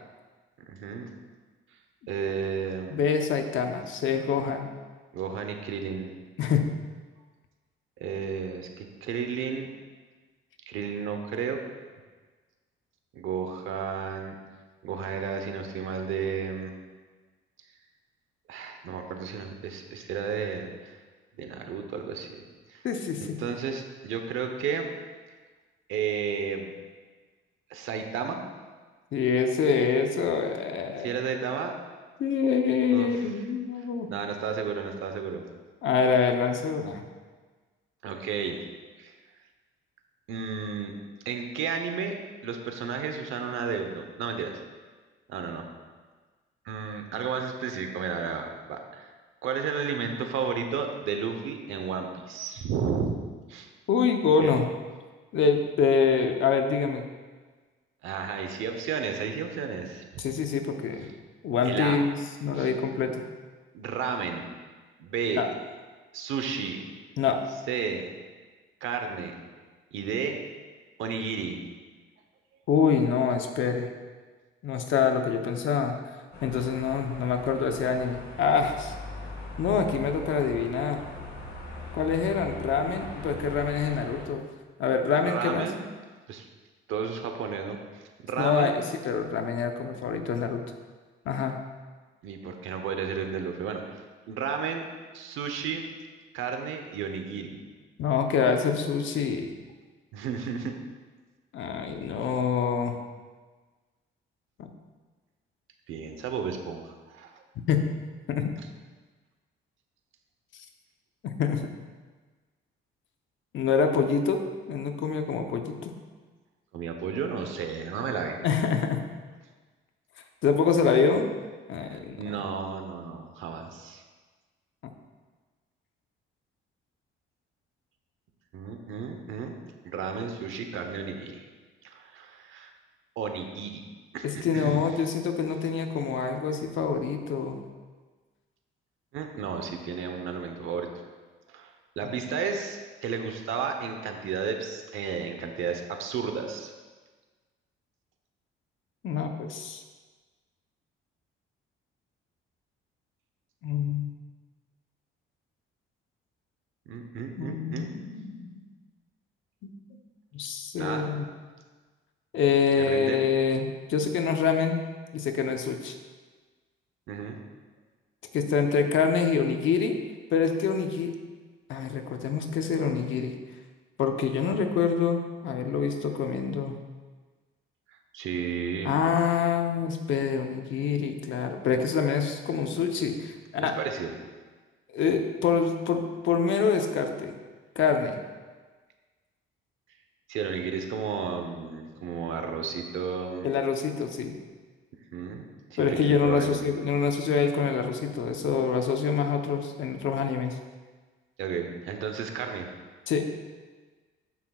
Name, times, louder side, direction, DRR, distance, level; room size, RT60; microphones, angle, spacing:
voice 1, 0.7-1.1 2.1-3.1 5.1-6.2 8.0-9.7 10.7-11.6 13.1-14.4 14.8-16.7 18.5-21.0 21.4-22.3 22.7-22.8 23.2-24.9 25.9-26.7 27.7-28.4 31.0-31.7 32.9-33.1 33.8-35.4 38.0-38.6 39.0-39.1 40.3-40.9 41.2-42.1 42.4-44.6 45.3-45.7 46.6-49.1 49.4-53.2 53.5-53.7 54.4-54.5 58.0-60.0 61.6-62.0 62.5-62.7 63.7-64.5 65.0-65.4 66.1-66.9 67.7-68.1 68.8-69.3 69.9-70.4 71.0-71.6 82.6-82.8 85.3-85.9 86.3-86.5 86.9-88.8 92.2-94.0 94.3-94.8 95.1-95.9 96.3-97.6 100.1-100.7 105.9-107.3 108.6-108.7 116.7-118.4 121.8-124.0 128.5-129.6 129.8-131.4 131.8-132.7 133.2-133.9 134.1-134.8 139.1-140.9 141.5-146.7 156.9-157.9 160.7-161.1 162.8-163.3 167.1-167.4 178.1-179.0 183.6-184.1 190.3-193.5 195.1-195.4 195.7-196.6 201.4-202.7, right 6 dB, 85° right, 5 dB, 0.9 m, -33 dB
voice 2, 2.9-4.7 6.4-6.6 22.8-23.4 29.1-31.1 32.2-34.1 35.8-37.0 53.9-54.7 55.3-57.0 60.2-61.1 61.4-63.2 65.3-65.5 67.2-67.4 72.7-73.9 74.6-75.9 76.4-78.9 79.6-81.1 81.9-84.4 84.8-85.7 88.4-90.6 91.3-91.6 98.0-99.6 101.5-103.0 104.6-104.7 107.7-107.8 108.3-108.6 111.4-111.6 113.5-115.9 118.4-119.0 120.4-121.3 121.7-122.2 134.2-137.6 142.0-142.1 149.0-149.8 153.6-154.1 157.4-158.6 159.9-160.0 160.3-161.3 162.3-164.8 165.1-165.9 168.3-170.0 170.3-171.1 171.7-173.3 174.0-176.8 178.8-183.8 184.9-187.4 187.8-188.2 193.4-194.4 195.8-200.6 203.1-203.3, left 6 dB, 75° left, 5 dB, 0.9 m, -26 dB
sound 1, 76.3-84.3, left 2 dB, 60° left, 2.3 m, -41 dB
13.0 x 6.0 x 2.4 m, 1.4 s
cardioid pair, 90°, 20 cm